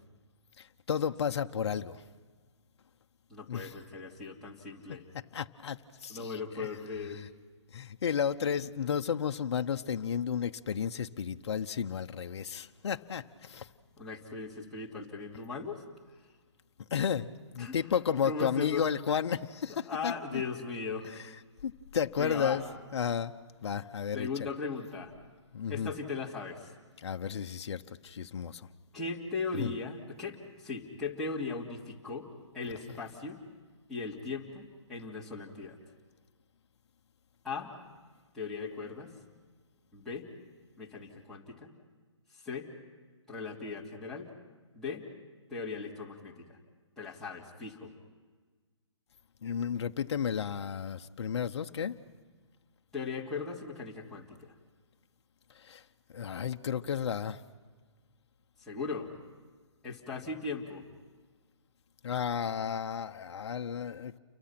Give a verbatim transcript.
Todo pasa por algo. No puede ser que haya sido tan simple. Sí. No me lo puedo creer. Y la otra es, no somos humanos teniendo una experiencia espiritual, sino al revés. ¿Una experiencia espiritual teniendo humanos? Tipo como tu amigo el Juan. Ah, Dios mío. ¿Te acuerdas? Ah, va, a ver. Segunda Richard. Pregunta. Esta sí te la sabes. A ver si sí es cierto, chismoso. ¿Qué teoría, qué, sí, qué teoría unificó el espacio y el tiempo en una sola entidad? A. Teoría de cuerdas. B. Mecánica cuántica. C. Relatividad general. D. Teoría electromagnética. Te la sabes, fijo. Repíteme las primeras dos, ¿qué? Teoría de cuerdas y mecánica cuántica. Ay, creo que es la A. ¿Seguro? Espacio y tiempo. Ah,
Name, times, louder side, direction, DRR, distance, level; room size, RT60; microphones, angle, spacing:
voice 1, 0.6-2.0 3.5-3.7 4.9-5.0 5.3-6.7 7.1-7.3 7.7-13.7 16.9-20.4 21.6-22.6 22.9-23.3 23.6-24.5 25.5-25.9 27.0-28.6 29.5-29.7 49.4-52.0 55.6-55.8 56.1-57.4 62.0-64.2, left 7 dB, 65° left, 6 dB, 1.0 m, -33 dB
voice 2, 3.3-5.0 6.1-7.2 14.0-15.8 17.6-17.8 18.2-18.8 19.7-21.1 22.2-22.6 24.1-25.1 25.7-26.7 28.9-32.3 32.5-33.4 33.9-35.8 37.4-37.7 38.3-39.1 39.9-40.3 40.8-41.7 42.3-42.7 43.3-44.3 44.7-45.0 45.5-46.6 47.0-47.9 52.9-54.5 58.6-59.1 59.8-60.8, left 4 dB, 5° left, -8 dB, 2.9 m, -38 dB
30.0 x 24.5 x 6.0 m, 1.4 s
hypercardioid pair, 160°, 15 cm